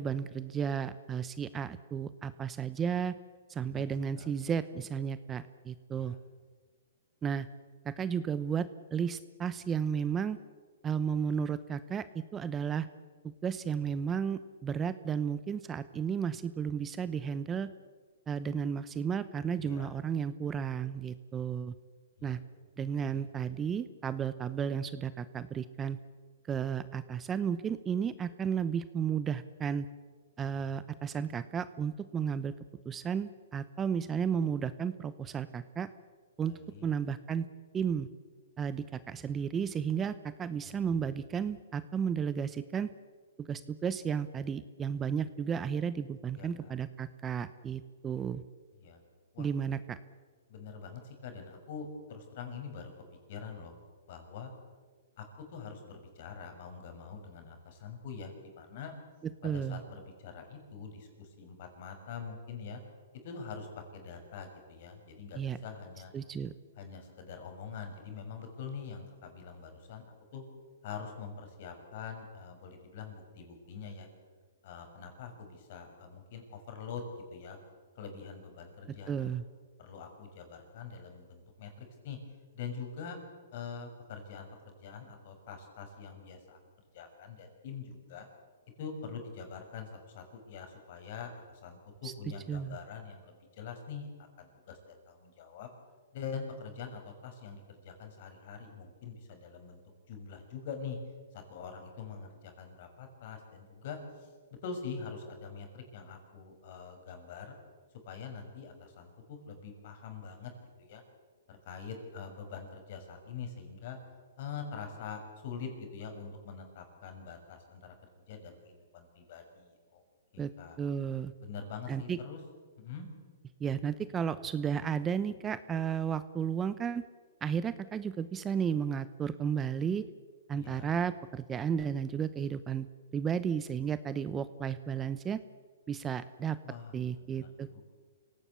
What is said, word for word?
beban kerja, eee, si A tuh apa saja sampai dengan si Z misalnya Kak, gitu. Nah, Kakak juga buat list tas yang memang, eee, menurut Kakak itu adalah tugas yang memang berat dan mungkin saat ini masih belum bisa di-handle, eee, dengan maksimal karena jumlah orang yang kurang gitu. Nah, dengan tadi tabel-tabel yang sudah Kakak berikan ke atasan mungkin ini akan lebih memudahkan, eee, atasan Kakak untuk mengambil keputusan atau misalnya memudahkan proposal Kakak untuk menambahkan tim, eee, di Kakak sendiri sehingga Kakak bisa membagikan atau mendelegasikan tugas-tugas yang tadi yang banyak juga akhirnya dibebankan kepada Kakak, itu. Iya. Wah, Gimana Kak? bener banget sih Kak, dan aku terus terang ini baru kepikiran loh bahwa aku tuh harus berbicara mau nggak mau dengan atasanku ya, di mana pada saat Betul, berbicara itu diskusi empat mata mungkin ya, itu tuh harus pakai data gitu ya. Jadi nggak iya, bisa hanya setuju. hanya sekedar omongan. Jadi memang betul nih yang Kakak bilang barusan, aku tuh harus mempersiapkan eh, boleh dibilang bukti-buktinya ya. Eh, kenapa aku bisa eh, mungkin overload gitu ya, kelebihan beban kerja yang Betul, perlu aku jabarkan dalam bentuk matriks nih, dan juga eh, pekerjaan-pekerjaan atau tas-tas yang biasa aku kerjakan dan tim juga itu perlu dijabarkan satu-satu ya supaya atasanku tuh punya setuju. gambaran yang lebih jelas nih akan tugas dan tanggung jawab dan pekerjaan atau tas yang dikerjakan sehari-hari, mungkin bisa dalam bentuk jumlah juga nih, satu orang itu mengerjakan berapa tas, dan juga betul sih harus ada metrik yang aku eh, gambar supaya nanti atasanku tuh lebih paham banget gitu ya terkait eh, beban kerja saat ini, sehingga eh, terasa sulit gitu ya untuk menetapkan batas antara kerja dan kehidupan pribadi. Oke Kak, Betul. benar banget sih. Nanti Terus mhm, iya, nanti kalau sudah ada nih Kak, eee, waktu luang kan akhirnya Kakak juga bisa nih mengatur kembali ya. antara pekerjaan dengan juga kehidupan pribadi sehingga tadi work life balance-nya bisa dapet Wah, nih gitu. bagus.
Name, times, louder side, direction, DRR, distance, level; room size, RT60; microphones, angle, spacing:
voice 1, 0.0-3.1 3.5-6.2 7.2-7.5 7.8-10.4 10.8-12.9 13.2-17.7 18.3-21.7 22.2-22.4 22.8-26.0 26.5-29.9 30.4-32.5 32.8-35.9 36.4-36.5 36.8-37.5 37.7-38.1 38.6-42.9 43.4-48.4 49.4-50.0 59.2-59.8 65.4-65.6 66.1-66.5 79.1-79.5 92.0-92.1 92.5-92.8 120.4-120.5 120.8-121.3 121.9-122.2 123.6-127.0 127.4-130.0 130.5-132.9 133.1-135.4 135.9-136.6 136.9-137.8, right 7 dB, 20° right, 14 dB, 0.8 m, -33 dB
voice 2, 19.6-19.9 22.2-22.4 22.8-23.3 36.4-36.9 46.4-46.7 48.8-49.0 49.3-49.5 50.5-52.9 53.3-53.7 54.1-54.5 55.2-58.9 59.4-62.8 63.2-63.7 63.9-66.1 66.8-70.4 70.8-74.1 74.6-77.6 78.0-79.3 79.8-82.2 82.5-83.2 83.5-86.6 86.9-88.3 88.8-94.1 94.4-95.7 96.1-99.8 100.1-101.0 101.3-104.0 104.6-107.5 108.1-110.5 110.8-111.0 111.5-114.0 114.4-117.9 118.3-120.0 120.3-120.8 121.4-122.4 122.8-123.1 130.5-130.9 136.6-137.8, left 6 dB, 50° left, 5 dB, 6.3 m, -44 dB
26.5 x 17.5 x 8.5 m, 1.5 s
hypercardioid pair, 135°, 0 cm